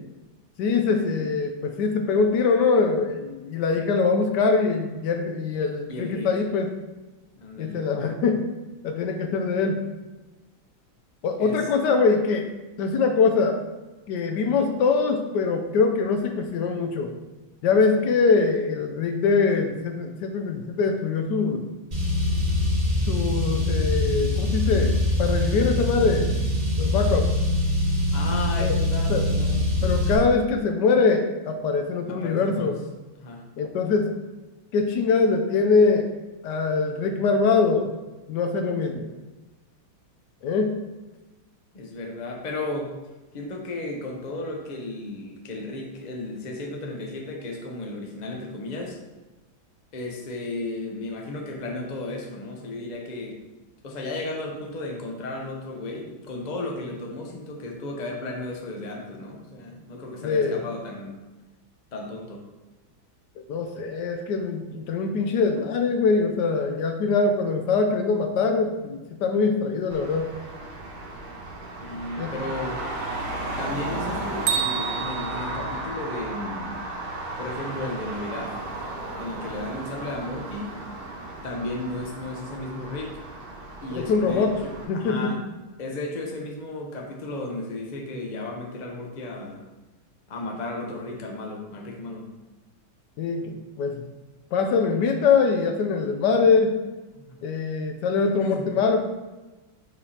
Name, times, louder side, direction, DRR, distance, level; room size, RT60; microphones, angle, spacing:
voice 1, 0.6-6.7 7.6-8.5 8.8-9.8 11.2-12.5 12.8-13.6 14.1-17.1 17.6-21.6 23.1-26.4 26.8-27.3 28.6-28.8 29.1-29.2 29.8-32.8 33.6-34.1 34.7-36.1 36.4-37.9 38.3-39.1 40.4-40.8 60.2-60.6 63.5-70.3 72.2-72.3 83.9-84.6 84.9-85.3 93.2-94.0 94.5-96.7 97.4-99.0, left 4 dB, 70° left, 5 dB, 1.1 m, -23 dB
voice 2, 5.9-6.3 7.4-7.8 11.4-11.6 28.1-29.6 32.1-32.7 33.2-33.4 41.7-42.9 43.3-49.0 49.9-53.4 53.8-61.2 61.9-62.4 71.8-72.8 73.6-76.8 77.4-78.5 79.2-80.8 81.4-83.2 83.8-85.4 85.8-89.6 90.3-92.3 97.2-97.4 98.2-98.7, left 2 dB, 85° left, 0 dB, 0.3 m, -34 dB
Car, 21.9-30.2, left 1 dB, 35° right, 2.3 m, -23 dB
Traffic noise roadway noise, 69.9-84.8, right 2 dB, 60° right, 1.4 m, -34 dB
Bell, 74.5-76.5, right 8 dB, 90° right, 1.5 m, -30 dB
6.8 x 5.0 x 2.8 m, 1.1 s
omnidirectional pair, 2.2 m